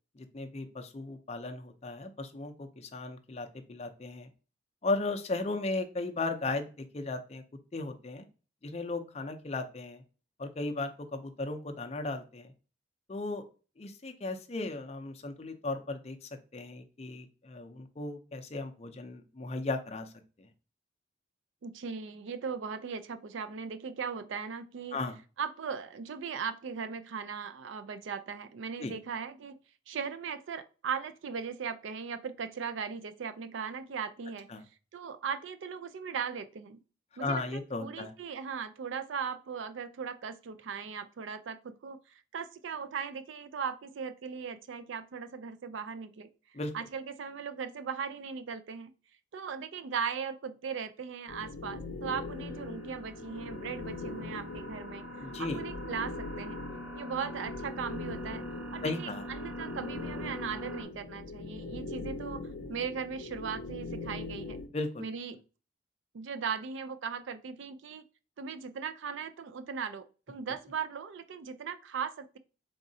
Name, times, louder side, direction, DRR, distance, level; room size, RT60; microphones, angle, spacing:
voice 1, 0.2-4.3 4.8-7.4 7.7-8.3 8.6-10.0 10.4-12.5 13.1-13.4 13.8-20.1 20.4-20.5 24.9-25.2 28.8-28.9 34.5-34.6 37.2-38.1 46.5-46.7 55.2-55.6 58.8-59.3 64.7-65.1, left 2 dB, 35° left, 6 dB, 0.4 m, -36 dB
voice 2, 21.6-25.0 25.4-29.6 29.9-34.5 34.9-36.8 37.2-46.3 46.7-48.9 49.3-56.6 56.9-58.4 58.7-64.6 65.0-65.4 66.1-68.0 68.4-72.4, right 6 dB, 75° right, 11 dB, 0.4 m, -38 dB
sound 1, 51.3-64.7, left 3 dB, 85° left, 0.5 m, -41 dB
sound 2, 52.2-60.8, right 1 dB, 10° right, 0.9 m, -45 dB
4.0 x 3.6 x 2.7 m, 0.35 s
head